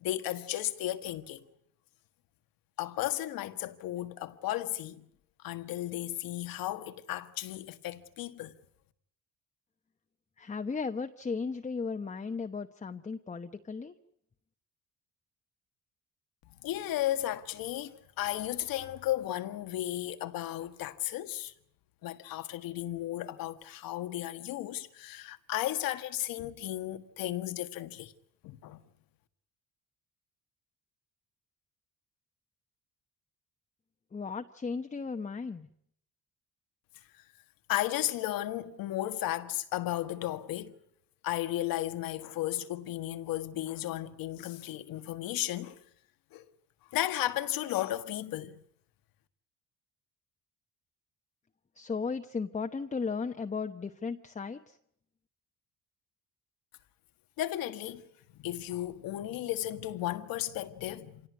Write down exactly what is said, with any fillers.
they adjust their thinking. A person might support a policy until they see how it actually affects people. Have you ever changed your mind about something politically? Yes, actually, I used to think uh, one way about taxes, but after reading more about how they are used, I started seeing thing, things differently. What changed your mind? I just learned more facts about the topic. I realized my first opinion was based on incomplete information. That happens to a lot of people. So it's important to learn about different sides? Definitely, if you only listen to one perspective,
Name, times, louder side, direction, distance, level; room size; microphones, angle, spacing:
voice 1, 0.0-1.4 2.8-5.0 5.4-8.5 16.6-21.5 22.0-28.1 28.4-28.8 37.7-40.7 41.2-45.8 46.3-46.5 46.9-48.5 57.4-58.0 58.3-61.2, left 14 dB, 90° left, 1.6 m, -34 dB
voice 2, 10.4-13.9 34.1-35.7 51.8-54.8, left 5 dB, 20° left, 1.0 m, -35 dB
27.0 x 17.5 x 9.5 m
cardioid pair, 120°, 34 cm